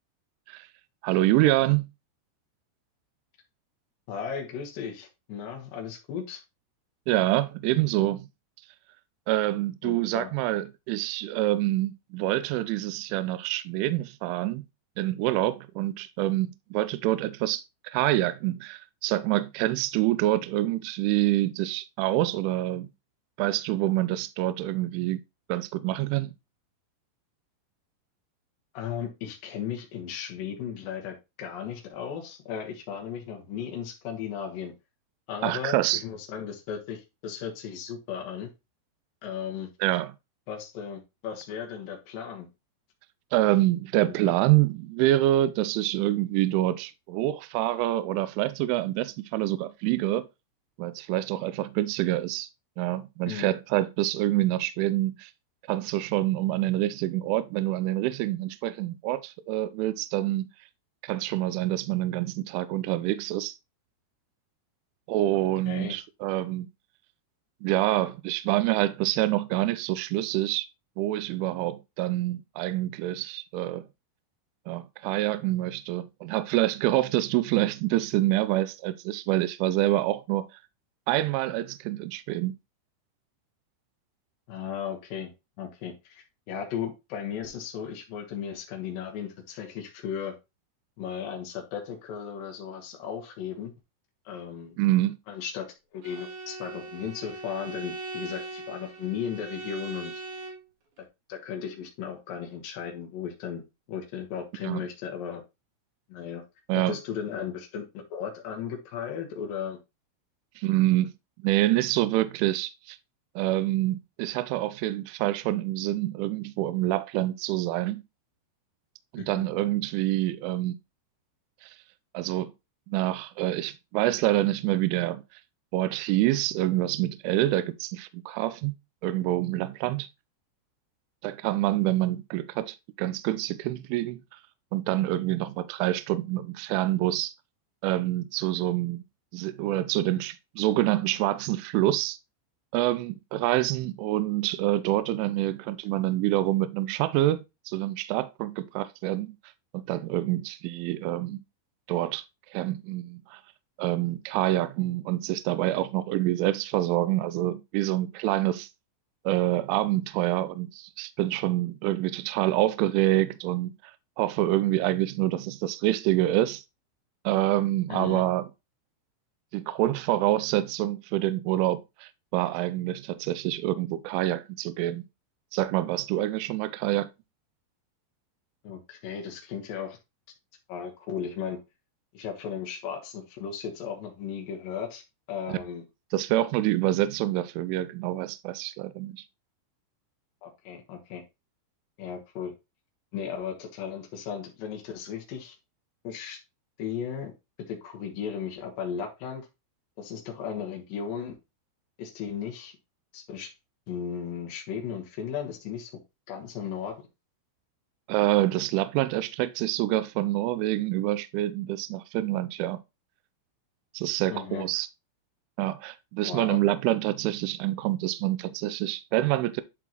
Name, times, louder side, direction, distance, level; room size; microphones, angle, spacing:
voice 1, 1.0-1.9 7.1-8.3 9.3-14.6 15.0-17.6 17.9-22.9 23.4-25.2 25.5-26.3 35.4-36.0 39.8-40.1 43.3-50.3 50.8-52.5 52.8-55.3 55.7-60.5 61.0-63.6 65.1-66.7 67.6-70.7 71.0-73.8 74.7-80.5 81.1-82.5 94.8-95.1 104.6-104.8 106.7-107.0 110.6-111.1 111.4-113.0 113.4-118.0 119.1-120.8 121.6-121.8 122.1-122.5 122.9-125.2 125.7-128.7 129.0-130.1 131.2-134.2 134.7-137.3 137.8-139.0 139.3-142.2 142.7-149.4 149.7-151.4 151.9-152.2 152.5-153.4 153.8-158.7 159.3-163.7 164.2-166.6 167.3-168.5 169.5-175.0 175.5-177.1 185.5-185.6 186.1-189.2 208.1-212.8 213.9-214.9 215.6-219.6, right 15 dB, 85° right, 2.8 m, -26 dB
voice 2, 4.1-6.4 9.8-10.3 28.7-34.7 35.3-38.5 39.2-39.7 40.5-42.5 44.0-44.3 53.3-53.5 65.7-65.9 84.5-85.3 85.6-90.4 91.0-93.7 94.3-94.8 95.3-100.1 101.3-105.4 106.1-106.4 106.7-109.8 119.2-119.5 167.9-168.2 178.6-180.0 180.7-181.6 182.1-185.0 185.3-185.8 190.4-191.2 192.0-192.5 193.1-195.6 196.0-196.4 196.8-197.3 197.7-199.5 200.0-201.3 202.0-202.8 203.1-203.5 203.9-205.9 206.3-207.0 214.3-214.7 216.2-216.5, left 8 dB, 80° left, 2.0 m, -36 dB
Bowed string instrument, 96.0-100.7, right 3 dB, 65° right, 1.9 m, -40 dB
11.0 x 4.0 x 2.9 m
omnidirectional pair, 6.0 m